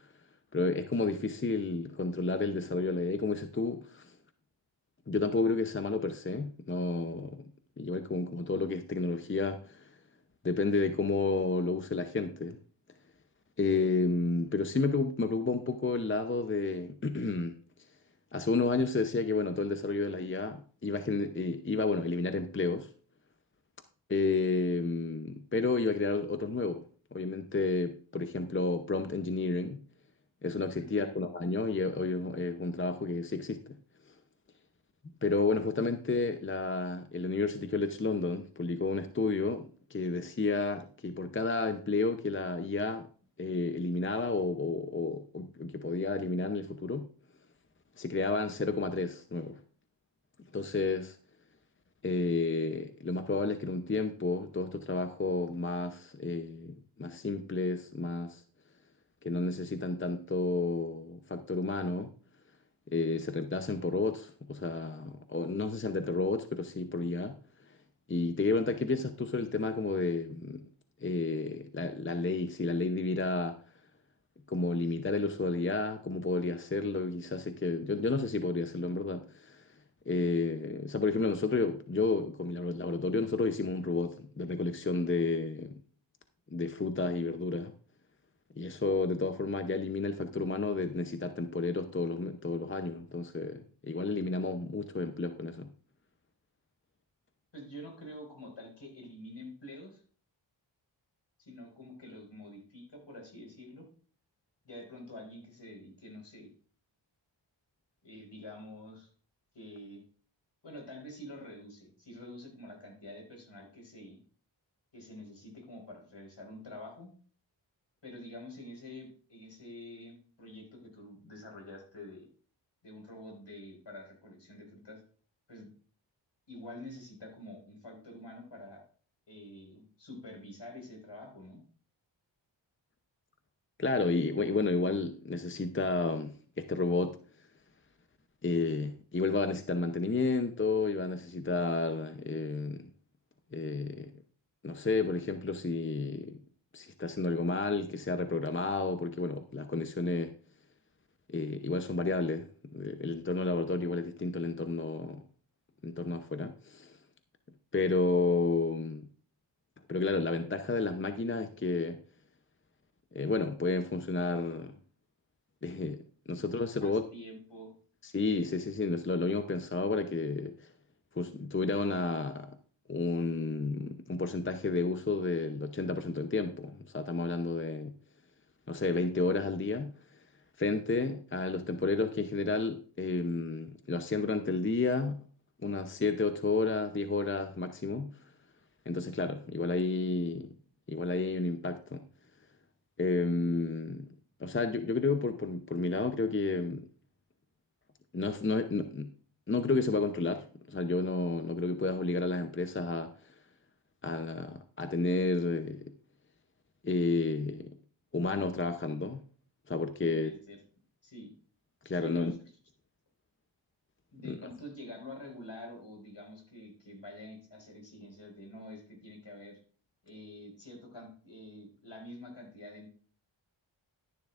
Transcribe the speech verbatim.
Pero es como difícil controlar el desarrollo de la I A. Y como dices tú, yo tampoco creo que sea malo per se. No, igual como, como todo lo que es tecnología, depende de cómo lo use la gente. Eh, pero sí me preocupa, me preocupa un poco el lado de... Hace unos años se decía que bueno, todo el desarrollo de la I A iba a, gener- eh, iba, bueno, a eliminar empleos, eh, pero iba a crear otros nuevos. Obviamente, por ejemplo, prompt engineering, eso no existía hace unos años y hoy es un trabajo que sí existe. Pero bueno, justamente la, el University College London publicó un estudio que decía que por cada empleo que la I A eh, eliminaba o, o- o- o que podía eliminar en el futuro, se creaban cero coma tres nuevos. Entonces, eh, lo más probable es que en un tiempo todos estos trabajos más, eh, más simples, más que no necesitan tanto factor humano, eh, se reemplacen por robots, o sea, o no necesariamente robots, pero sí por I A. Y te quería preguntar, ¿qué piensas tú sobre el tema como de mm, eh, la, la ley? Si la ley debiera como limitar el uso de I A, ¿cómo podría hacerlo? Quizás es que yo, yo no sé si podría hacerlo en verdad. Eh, o sea, por ejemplo, nosotros, yo, yo con mi labo- laboratorio, nosotros hicimos un robot de recolección de, de frutas y verduras. Y eso, de todas formas, ya elimina el factor humano de necesitar temporeros todos los, me- todos los años. Entonces, igual eliminamos muchos empleos con eso. Pues yo no creo como tal que elimine empleos, sino como que los modifica, por así decirlo. Ya de pronto alguien que se dedique, no sé, eh, digamos que, bueno, tal vez sí lo reduce, sí reduce como la cantidad de personal que se, que se necesite como para realizar un trabajo, pero digamos en ese, en ese proyecto que tú desarrollaste de, de un robot de, para recolección de frutas, pues igual necesita como un factor humano para eh, supervisar ese trabajo, ¿no? Claro, y, bu- y bueno, igual necesita um, este robot, eh, igual va a necesitar mantenimiento, y va a necesitar, eh, eh, no sé, por ejemplo, si, si está haciendo algo mal, que sea reprogramado, porque bueno, las condiciones eh, igual son variables. Eh, El entorno laboratorio igual es distinto al entorno, entorno afuera. Pero, pero claro, la ventaja de las máquinas es que, eh, bueno, pueden funcionar. eh, nosotros ese Más robot, tiempo. sí, sí, sí, sí, nos lo, lo habíamos pensado para que fus- tuviera una, un, un porcentaje de uso del ochenta por ciento del tiempo. O sea, estamos hablando de, no sé, veinte horas al día, frente a los temporeros que en general eh, lo hacían durante el día, unas siete ocho horas, diez horas máximo. Entonces, claro, igual ahí, igual ahí hay un impacto. Eh, o sea, yo, yo creo por, por, por mi lado, creo que no, es- no, es- no, no creo que se pueda controlar. O sea, yo no, no creo que puedas obligar a las empresas a, a, a tener eh, eh, humanos trabajando. O sea, porque, Desde, el- sí, claro, sí, no, no sé. De pronto llegarlo a regular o digamos que, que vayan ex- a hacer exigencias de no, es que tiene que haber eh, cierto can- eh, la misma cantidad de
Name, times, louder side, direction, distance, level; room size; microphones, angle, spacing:
voice 1, 0.5-4.2 5.1-7.4 7.8-9.9 10.4-12.6 13.6-17.6 18.3-22.9 24.1-26.8 27.1-29.8 30.4-33.8 35.2-43.1 43.4-47.1 48.0-49.6 50.5-51.2 52.0-58.4 59.2-62.1 62.9-67.3 68.1-70.6 71.0-73.6 74.5-79.6 80.1-85.8 86.5-87.7 88.6-95.7 133.8-137.2 138.4-142.9 143.5-144.1 144.6-146.4 146.7-150.3 151.3-152.5 152.7-155.2 155.8-157.0 157.7-159.0 159.9-162.0 163.1-164.7 165.6-167.0 168.0-170.7 171.1-172.5 172.9-177.9 178.7-179.9 180.6-185.2 185.6-188.1 188.9-190.5 190.9-192.0 193.0-194.1 194.4-196.9 198.1-199.1 199.5-203.3 204.0-205.9 206.8-207.8 208.1-209.2 209.7-210.3 211.8-212.3 214.3-214.4, left 3 dB, 25° left, 0.7 m, -31 dB
voice 2, 30.8-31.2 97.5-100.0 101.4-103.9 104.7-106.5 108.0-109.1 109.5-110.0 110.6-114.2 114.9-117.1 118.0-122.3 122.8-125.0 125.5-125.7 126.5-128.8 129.3-131.6 166.8-167.7 210.0-210.6 211.0-211.3 211.9-212.4 214.1-219.6 220.0-222.9, left 1 dB, 65° left, 5.1 m, -47 dB
12.0 x 10.5 x 2.5 m
wide cardioid pair, 70°, 47 cm